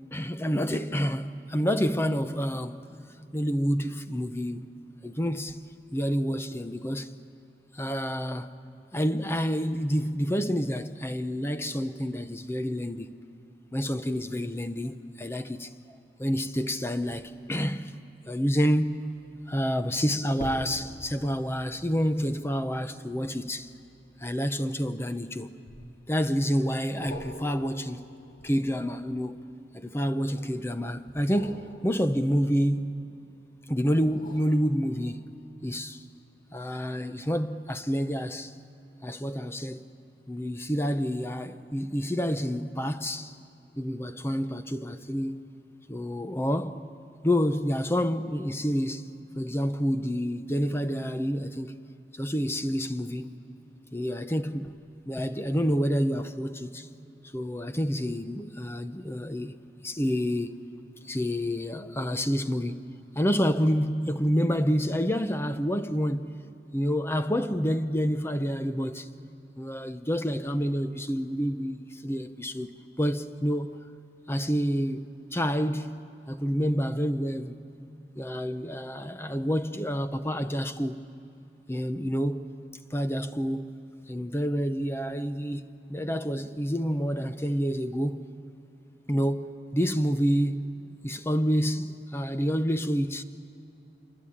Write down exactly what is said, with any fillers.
I'm not a I'm not a fan of uh, Nollywood movie. I don't usually watch them because uh, I I the, the first thing is that I like something that is very lengthy. When something is very lengthy, I like it. When it takes time, like you're using uh, six hours, seven hours, even twenty-four hours to watch it. I like something of that nature. That's the reason why I prefer watching K drama. You know, I prefer watching K drama. I think most of the movie, the Nollywood, Nollywood movie, is uh, it's not as lengthy as as what I've said. You see that they are, you you see that it's in parts, maybe part one, part two, part three. So or those there are some in series. For example, the Jennifer Diary. I think it's also a series movie. Yeah, I think I, I don't know whether you have watched it. So I think it's a uh, uh, a- it's a it's a uh, series movie. And also I could I could remember this. I just I have watched one. You know, I've watched Jen- Jennifer Diary, but uh, just like how many episodes? Maybe three episodes. But you know, as a child, I could remember very well. Uh, I, I watched uh, Papa Ajasco, and you know, Papa School, and very very uh, he- that was is even more than ten years ago. You know, this movie is always uh, they always show it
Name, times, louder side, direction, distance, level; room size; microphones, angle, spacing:
voice 1, 0.1-2.8 3.3-4.7 5.0-5.7 5.9-7.1 7.7-8.5 8.9-13.1 13.7-15.7 16.2-18.0 18.2-19.2 19.5-23.7 24.2-25.5 26.1-28.1 28.4-29.4 29.7-32.9 33.7-35.2 35.6-36.0 36.5-38.5 39.0-39.8 40.3-43.3 43.8-45.4 45.9-46.9 47.2-49.1 49.4-51.7 52.1-53.4 53.9-54.8 55.1-56.9 57.3-59.6 59.8-60.6 61.0-62.8 63.2-66.4 66.7-69.1 69.6-72.7 73.0-73.8 74.3-75.0 75.3-77.6 78.2-81.0 81.7-82.5 82.9-83.7 84.1-88.3 89.1-90.7 91.0-93.2, equal, 15° left, 0.8 m, -28 dB
sound 1, 20.4-25.0 25.7-26.3 27.0-30.0 31.2-33.2 34.0-35.4 35.9-36.0, equal, 45° left, 2.4 m, -46 dB
27.0 x 23.5 x 8.7 m
head